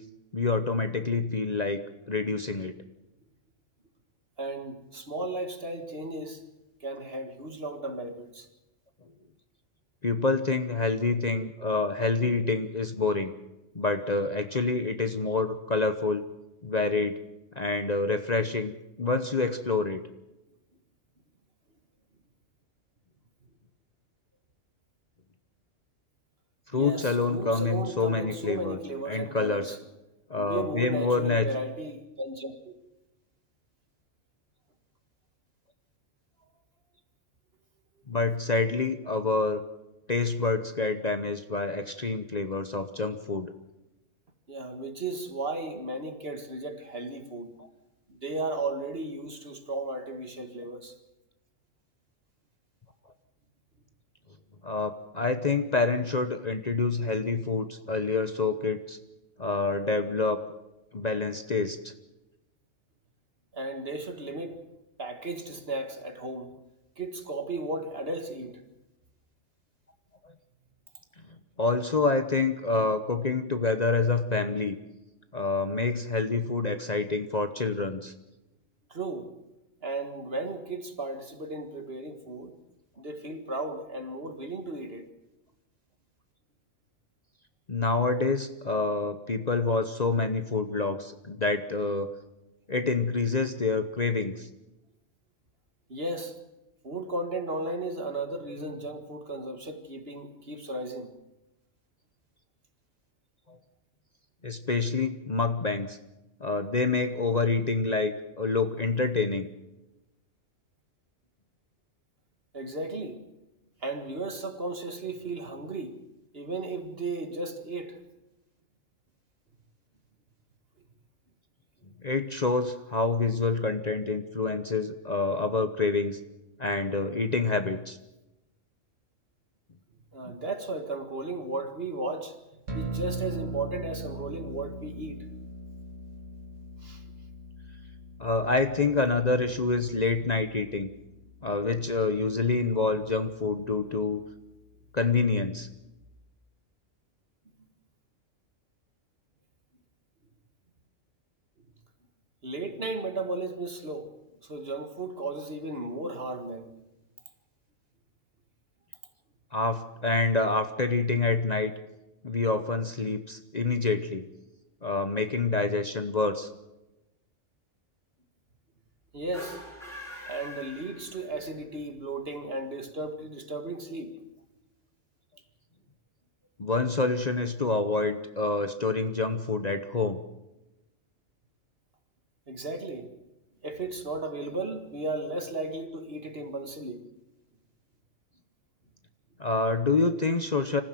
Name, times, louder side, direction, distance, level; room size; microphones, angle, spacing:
voice 1, 0.3-2.7 10.0-13.3 13.7-16.2 16.6-17.2 17.5-18.7 19.0-20.0 26.7-28.8 29.1-29.7 30.3-31.5 38.1-39.6 40.1-43.5 47.6-47.7 54.6-59.0 59.4-60.4 60.9-61.9 70.2-70.3 71.6-74.8 75.3-78.1 87.7-92.1 92.7-94.5 103.5-103.6 104.4-106.0 106.4-109.5 122.0-126.2 126.6-128.0 138.2-140.9 141.4-144.2 144.9-145.7 159.5-161.7 162.2-164.3 164.8-166.5 176.6-180.2 189.4-190.8, left 3 dB, 35° left, 1.0 m, -27 dB
voice 2, 4.4-6.4 6.8-8.5 26.7-29.8 30.4-32.7 44.5-47.5 48.1-50.9 63.5-64.6 65.0-66.5 67.0-68.6 78.9-79.3 79.8-82.5 83.0-85.1 95.9-96.4 96.8-101.1 112.5-113.2 113.8-116.0 116.3-118.0 130.1-135.2 136.8-137.0 152.4-154.1 154.4-156.7 169.1-169.6 170.3-174.1 182.5-183.1 183.6-187.0, right 2 dB, 50° right, 2.1 m, -35 dB
sound 1, 132.7-146.1, right 2 dB, 65° right, 3.0 m, -42 dB
sound 2, 169.2-171.6, left 1 dB, ahead, 7.3 m, -43 dB
25.5 x 15.0 x 7.7 m
omnidirectional pair, 1.4 m